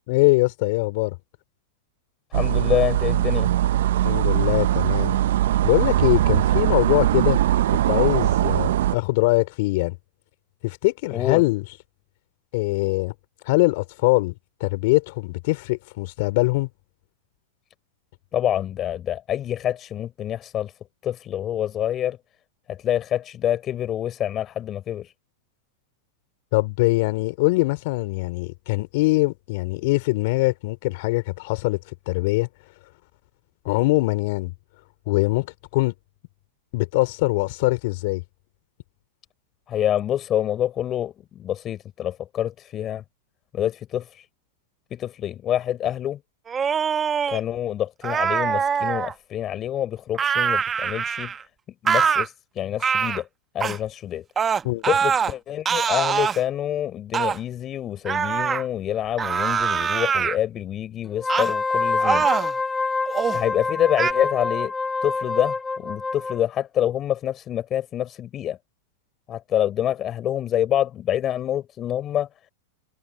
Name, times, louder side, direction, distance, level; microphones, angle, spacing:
voice 1, 0.1-1.1 4.0-5.1 5.6-7.4 7.7-10.0 10.6-11.6 12.5-13.1 13.4-14.3 14.6-16.7 26.5-31.8 32.0-32.5 33.6-34.5 35.1-35.9 36.7-38.2 54.6-54.9, left 23 dB, 60° left, 3.4 m, -22 dB
voice 2, 2.3-3.5 11.1-11.4 18.3-20.7 21.0-22.2 22.7-25.1 39.7-43.0 43.5-44.2 44.9-46.2 47.3-51.3 51.8-53.3 53.5-54.2 54.8-62.3 63.3-64.7 65.0-68.6 69.3-72.3, left 11 dB, 30° left, 4.0 m, -26 dB
sound 1, 2.3-9.0, right 13 dB, 75° right, 0.7 m, -21 dB
sound 2, 46.5-47.4 48.0-49.1 50.2-51.4 51.9-52.3 52.8-53.2 53.6-53.8 54.4-55.3 55.7-56.4 57.1-57.4 58.1-58.6 59.2-60.4 61.3-61.5 62.0-62.5 63.1-63.4 64.0-64.1, right 7 dB, 20° right, 1.0 m, -23 dB
Wind instrument woodwind instrument, 61.1-66.4, left 4 dB, 10° left, 0.5 m, -26 dB
hypercardioid pair, 120°, 0 cm